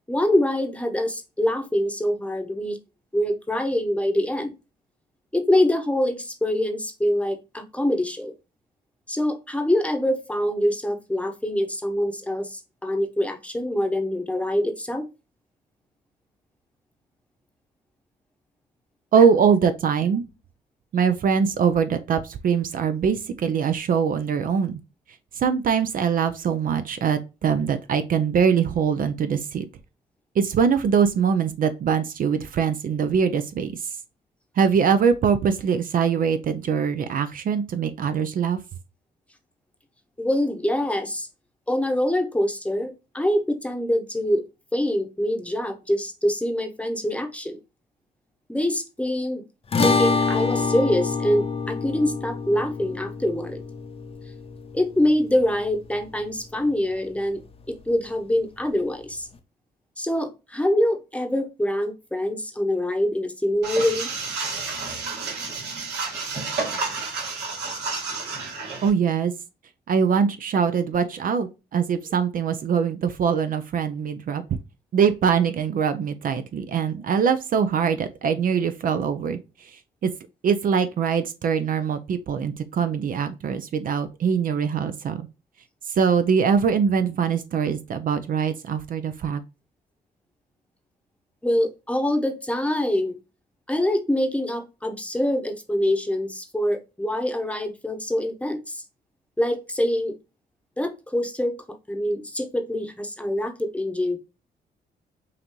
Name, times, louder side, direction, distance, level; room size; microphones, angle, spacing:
voice 1, 0.1-2.8 3.1-4.5 5.3-8.3 9.1-15.1 40.2-41.3 41.7-44.4 44.7-47.6 48.5-49.4 49.8-53.6 54.7-57.4 57.7-59.3 60.0-64.1 91.4-93.2 93.7-98.8 99.4-100.2 100.8-101.5 101.9-104.2, left 1 dB, 5° left, 0.9 m, -24 dB
voice 2, 19.1-20.2 20.9-24.8 25.4-29.6 30.4-33.9 34.6-38.6 68.8-69.3 69.9-74.6 74.9-79.7 80.0-80.1 80.4-85.3 85.9-89.4, right 6 dB, 55° right, 0.5 m, -22 dB
sound 1, 49.7-56.2, left 4 dB, 35° left, 0.7 m, -26 dB
sound 2, 63.6-68.9, right 4 dB, 80° right, 1.8 m, -30 dB
5.6 x 2.6 x 3.0 m
cardioid pair, 90°, 17 cm